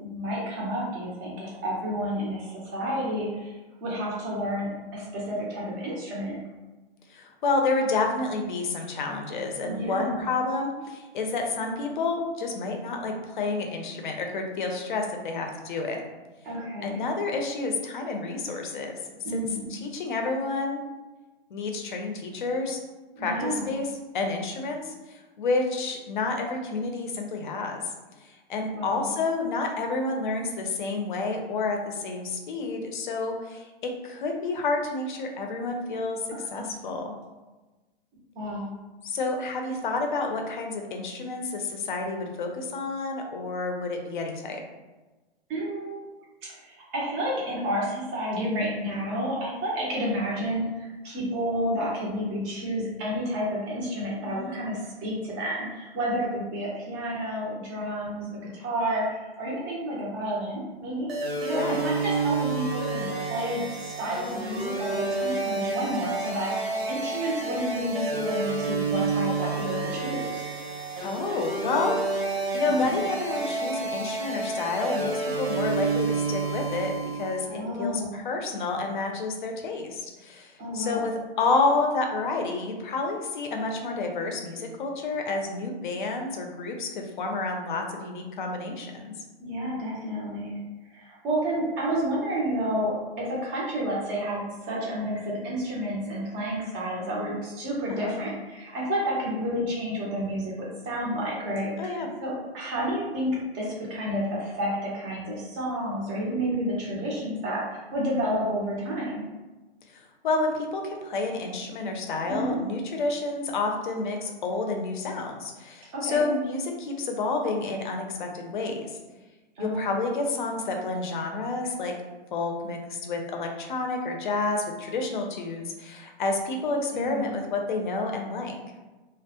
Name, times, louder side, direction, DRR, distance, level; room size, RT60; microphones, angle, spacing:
voice 1, 0.0-3.5 3.8-6.4 9.6-10.2 16.4-17.0 19.2-19.7 23.2-23.7 28.7-29.0 36.5-36.7 38.4-38.7 45.5-46.0 46.4-70.5 72.6-72.9 77.5-78.2 80.6-81.1 89.4-90.6 90.9-109.2 112.3-112.6 115.9-116.2 119.6-119.9 126.9-127.3, equal, 15° right, -4 dB, 0.4 m, -30 dB
voice 2, 7.1-16.0 16.8-19.0 19.3-20.8 21.5-22.8 23.2-27.9 28.2-36.2 36.5-37.1 39.0-44.6 54.3-54.5 61.5-61.8 71.0-72.0 72.5-89.1 97.9-98.1 101.8-102.1 109.9-118.9 119.6-121.9 122.3-128.6, left 3 dB, 50° left, 3 dB, 0.5 m, -29 dB
sound 1, 61.1-77.5, right 3 dB, 75° right, 0.8 m, -30 dB
2.2 x 2.0 x 2.7 m, 1.2 s
figure-of-eight pair, 130°, 31 cm